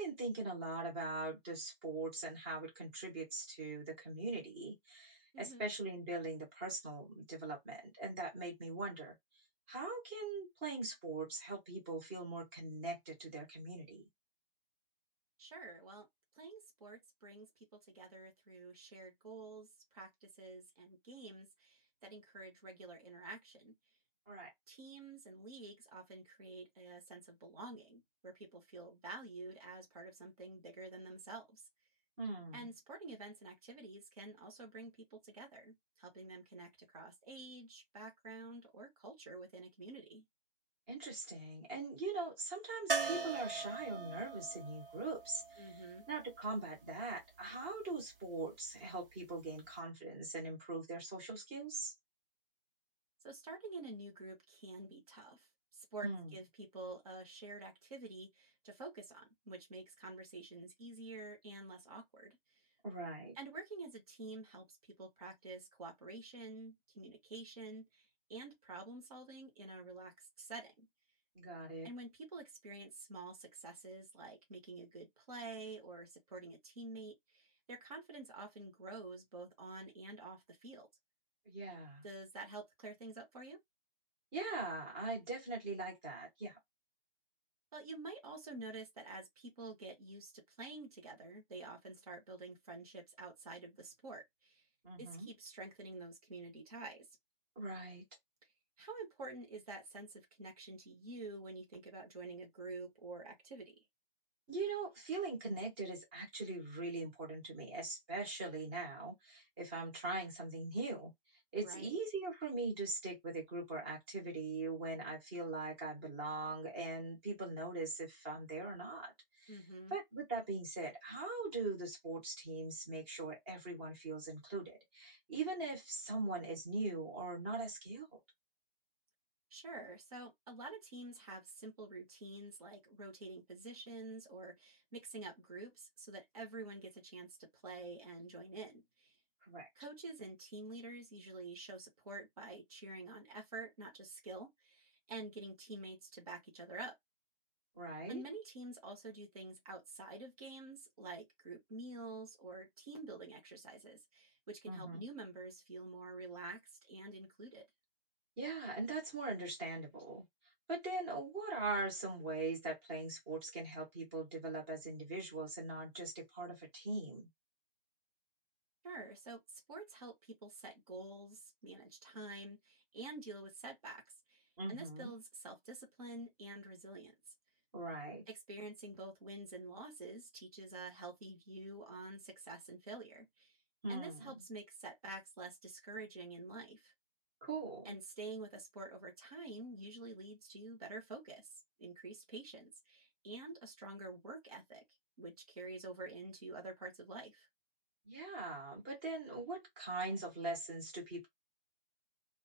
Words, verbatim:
Been thinking a lot about the sports and how it contributes to the community, hmm especially in building the personal development. And that made me wonder, how can playing sports help people feel more connected to their community? Sure. Well, playing sports brings people together through shared goals, practices, and games that encourage regular interaction. All right. Teams and leagues often create a sense of belonging where people feel valued as part of something bigger than themselves. Hmm. And sporting events and activities can also bring people together, helping them connect across age, background, or culture within a community. Interesting. And you know, sometimes people are shy or nervous in new groups. hmm Now, to combat that, how do sports help people gain confidence and improve their social skills? So, starting in a new group can be tough. Sports Hmm. give people a shared activity to focus on, which makes conversations easier and less awkward. Right. And working as a team helps people practice cooperation, communication, and problem solving in a relaxed setting. Got it. And when people experience small successes like making a good play or supporting a teammate, their confidence often grows both on and off the field. Yeah. Does that help clear things up for you? Yeah, I definitely like that. Yeah. Well, you might also notice that as people get used to playing together, they often start building friendships outside of the sport. This Hmm. keeps strengthening those community ties. Right. How important is that sense of connection to you when you think about joining a group or activity? You know, feeling connected is actually really important to me, especially now if I'm trying something new. It's Right. easier for me to stick with a group or activity when I feel like I belong and people notice if I'm there or not. hmm But with that being said, how do the sports teams make sure everyone feels included, even if someone is new or not as skilled? Sure. So, a lot of teams have simple routines like rotating positions or mixing up groups so that everyone gets a chance to play and join in. Correct. Coaches and team leaders usually show support by cheering on effort, not just skill, and getting teammates to back each other up. And Right? many teams also do things outside of games, like group meals or team building exercises, which can help new members feel more relaxed and included. Yeah, and that's more understandable. But then, uh, what are some ways that playing sports can help people develop as individuals and not just a part of a team? Sure. So, sports help people set goals, manage time, and deal with setbacks. And this Hmm. builds self discipline and resilience. Right. Experiencing both wins and losses teaches a healthy view on success and failure. And this Hmm. helps make setbacks less discouraging in life. Cool. And staying with a sport over time usually leads to better focus, increased patience, and a stronger work ethic, which carries over into other parts of life. Yeah, but then what kinds of lessons do people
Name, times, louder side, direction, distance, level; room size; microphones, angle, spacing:
voice 1, 0.0-9.1 9.7-14.0 24.3-24.5 32.2-32.7 40.9-45.7 46.1-51.9 56.0-56.3 62.8-63.3 71.3-71.9 81.5-82.0 84.3-86.6 94.8-95.3 97.6-98.0 104.5-111.1 111.5-119.1 119.4-119.6 119.9-128.2 139.5-139.7 147.7-148.2 154.7-155.0 158.4-160.2 160.7-167.3 174.6-175.1 177.7-178.2 183.8-184.4 187.4-187.9 198.1-201.3, right 3 dB, 10° right, 0.8 m, -41 dB
voice 2, 5.3-5.7 15.4-16.1 16.3-17.5 17.9-23.8 24.7-31.6 32.5-40.2 45.6-46.1 53.2-55.5 55.7-62.4 63.3-70.9 71.8-80.9 82.0-83.6 87.7-94.6 95.0-97.1 98.8-103.7 111.6-112.0 119.5-119.9 129.5-139.1 139.7-146.9 148.1-156.6 156.9-157.6 168.8-169.4 169.7-174.0 174.3-177.1 178.3-183.6 183.9-186.9 187.8-191.5 191.8-194.8 195.2-197.5, right 2 dB, 40° right, 0.9 m, -49 dB
sound 1, 42.9-46.8 49.4-49.5 49.8-49.9, right 4 dB, 70° right, 0.9 m, -41 dB
2.5 x 2.2 x 2.5 m
figure-of-eight pair, 145°, 29 cm